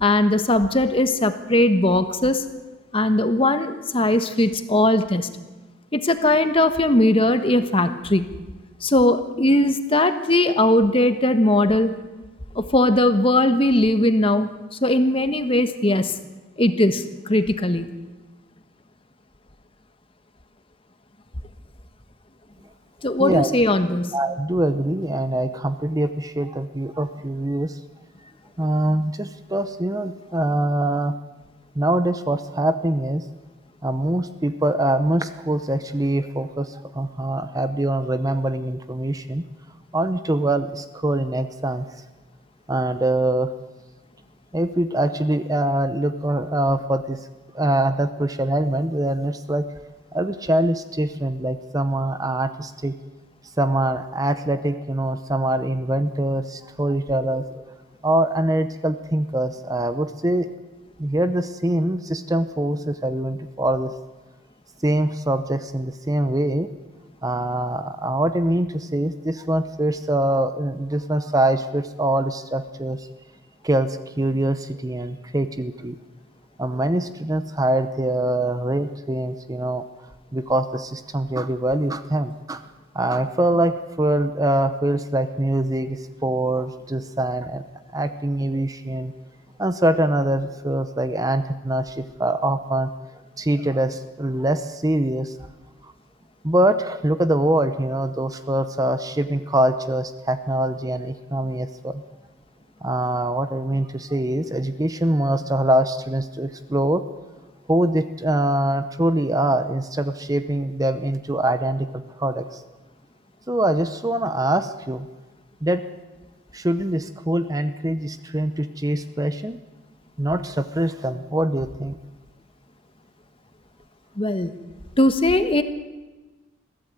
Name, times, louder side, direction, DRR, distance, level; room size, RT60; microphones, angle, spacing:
voice 1, 0.0-2.4 2.9-5.3 5.9-8.3 8.8-11.9 12.5-14.5 14.8-16.1 16.6-17.8 23.0-24.1 124.2-124.5 125.0-125.6, left 1 dB, 30° left, 10 dB, 1.2 m, -19 dB
voice 2, 24.1-27.8 28.6-31.1 31.7-33.2 33.8-39.4 39.9-41.8 42.7-43.5 44.5-47.2 47.5-49.6 50.1-52.9 53.6-57.7 58.0-60.5 61.0-63.9 64.8-66.7 67.2-73.1 73.6-76.0 76.6-79.8 80.3-82.7 82.9-87.6 87.9-89.1 89.6-92.9 93.4-95.3 95.8-95.9 96.4-102.0 102.8-107.0 107.7-112.6 113.5-115.1 115.6-115.8 116.5-119.6 120.2-122.0, right 1 dB, 20° right, 11 dB, 0.7 m, -23 dB
21.5 x 15.5 x 9.0 m, 1.2 s
head